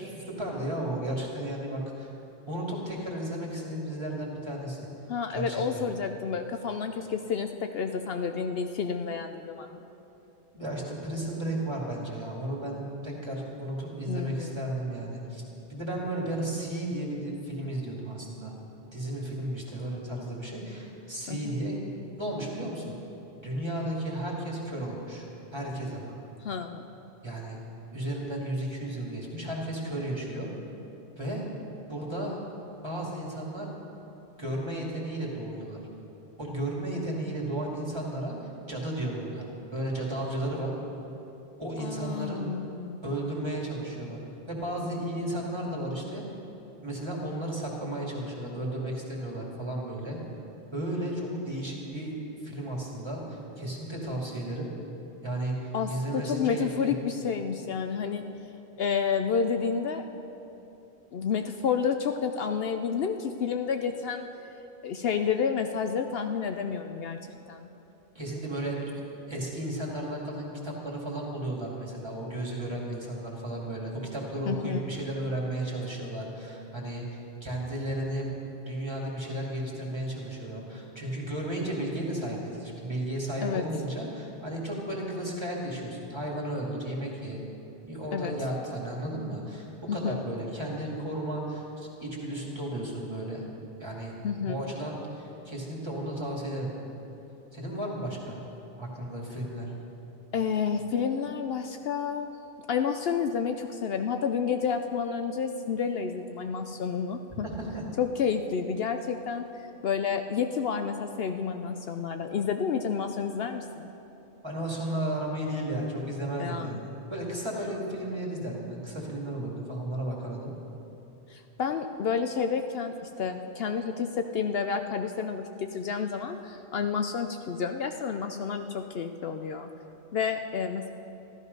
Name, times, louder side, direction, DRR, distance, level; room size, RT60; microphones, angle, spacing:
voice 1, 0.0-2.1 2.5-4.8 5.3-5.9 10.5-15.4 15.7-18.5 18.9-21.8 22.2-23.0 23.4-25.3 25.5-26.2 27.2-27.6 27.9-30.5 31.2-31.4 31.9-32.4 32.8-33.7 34.4-35.8 36.4-39.4 39.7-40.7 41.6-42.5 43.0-44.2 44.5-46.2 46.8-50.2 50.7-52.1 52.4-54.7 55.2-56.9 68.1-69.0 69.3-78.3 78.7-87.4 87.9-93.4 93.8-96.7 97.5-98.4 98.8-99.7 107.4-107.8 114.4-120.5, right 1 dB, 25° right, -3 dB, 2.4 m, -34 dB
voice 2, 5.1-9.8 14.1-14.6 21.3-21.6 26.4-26.9 41.8-43.0 55.7-58.3 58.8-60.0 61.1-64.3 64.8-67.7 74.5-74.9 83.4-83.6 88.1-88.3 89.9-90.2 94.2-94.6 100.3-102.3 102.7-107.5 108.0-113.9 116.4-116.8 121.3-129.7 130.1-130.9, left 6 dB, 65° left, 6 dB, 0.8 m, -30 dB
13.5 x 13.0 x 5.4 m, 3.0 s
omnidirectional pair, 1.1 m